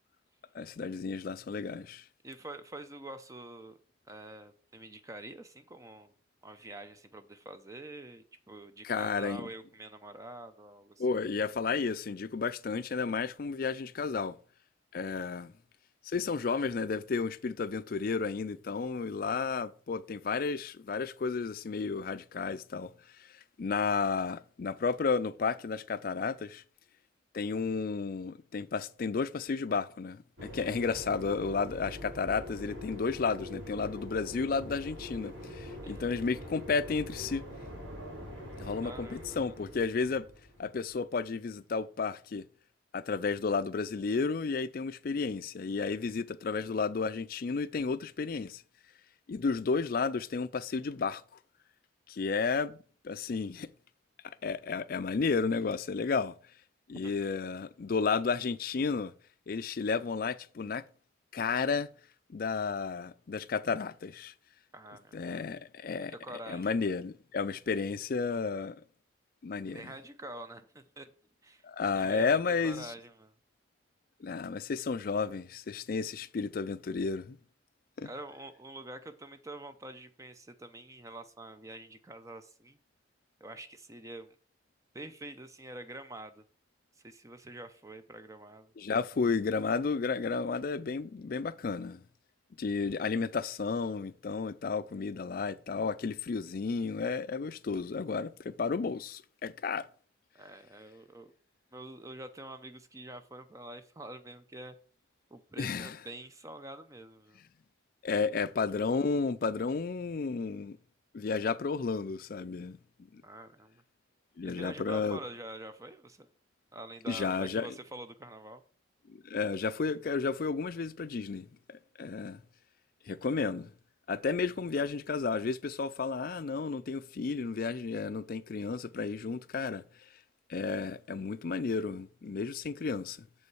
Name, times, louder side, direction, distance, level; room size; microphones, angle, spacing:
voice 1, 0.5-2.0 8.8-9.5 11.0-14.4 14.9-15.5 16.1-22.9 23.2-23.3 23.6-26.6 27.3-37.4 38.6-40.3 40.6-42.4 42.9-48.6 49.3-51.2 52.1-52.8 53.0-53.7 54.4-56.3 56.9-59.1 59.5-60.8 61.3-61.9 62.3-64.3 65.1-66.1 66.5-68.8 69.4-69.9 71.6-72.9 74.2-77.4 78.0-78.1 88.8-92.0 92.6-99.9 105.6-106.0 108.0-110.8 111.1-112.8 113.1-113.2 114.4-115.2 117.1-117.8 119.1-122.4 123.1-123.7 124.1-129.8 130.5-133.3, left 4 dB, 50° left, 0.4 m, -32 dB
voice 2, 2.2-3.8 4.1-6.1 6.4-11.0 35.8-36.0 38.8-39.4 57.0-57.1 64.7-65.4 66.0-66.7 69.7-71.1 71.4-71.6 71.9-73.3 78.0-82.8 83.4-84.4 84.9-86.4 87.0-88.7 100.3-101.3 101.7-104.8 105.3-107.4 108.1-108.3 113.2-113.8 114.4-116.3 116.7-118.6, right 2 dB, 15° right, 0.5 m, -46 dB
sound 1, 30.4-41.0, left 1 dB, 75° right, 2.9 m, -44 dB
6.9 x 5.4 x 4.7 m
head